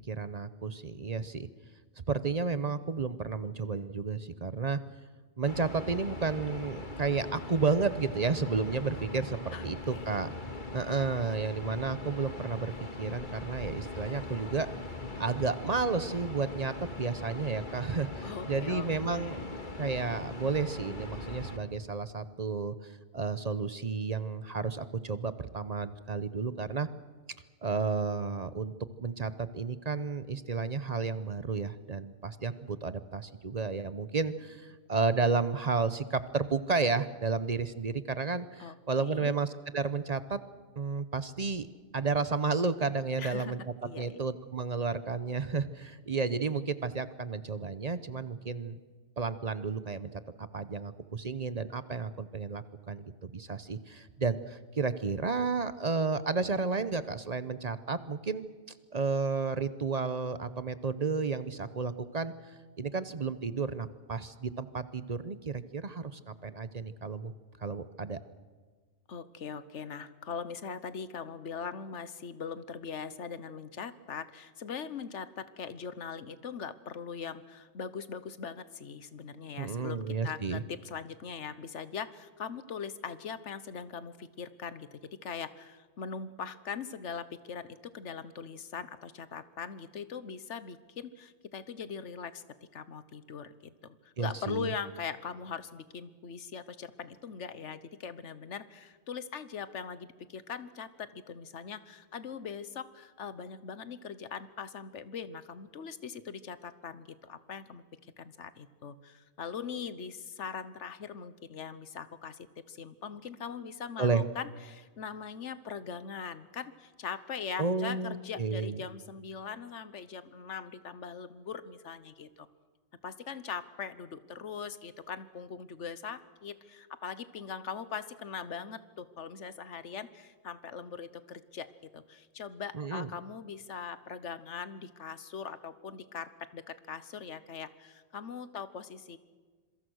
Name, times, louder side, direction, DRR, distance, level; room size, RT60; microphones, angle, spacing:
voice 1, 0.1-1.5 2.1-4.8 5.4-10.3 10.7-14.7 15.2-19.4 19.8-26.9 27.6-28.7 29.0-39.5 39.7-40.4 40.8-41.7 41.9-48.8 49.2-50.1 50.4-58.4 58.9-67.3 67.6-68.2 79.6-80.6 94.2-94.7 114.0-114.2 117.6-118.8 132.7-133.1, right 4 dB, 40° right, 13 dB, 0.8 m, -32 dB
sound 1, 5.5-21.6, left 2 dB, 45° left, 2.0 m, -41 dB
voice 2, 9.5-10.3 18.2-19.6 38.6-39.4 43.2-43.5 43.8-44.2 69.1-84.9 85.2-92.4 92.7-93.5 93.8-107.8 108.2-122.5 123.0-131.7 131.9-139.2, left 6 dB, 80° left, 14 dB, 1.4 m, -41 dB
27.0 x 22.5 x 6.3 m, 1.4 s
omnidirectional pair, 1.2 m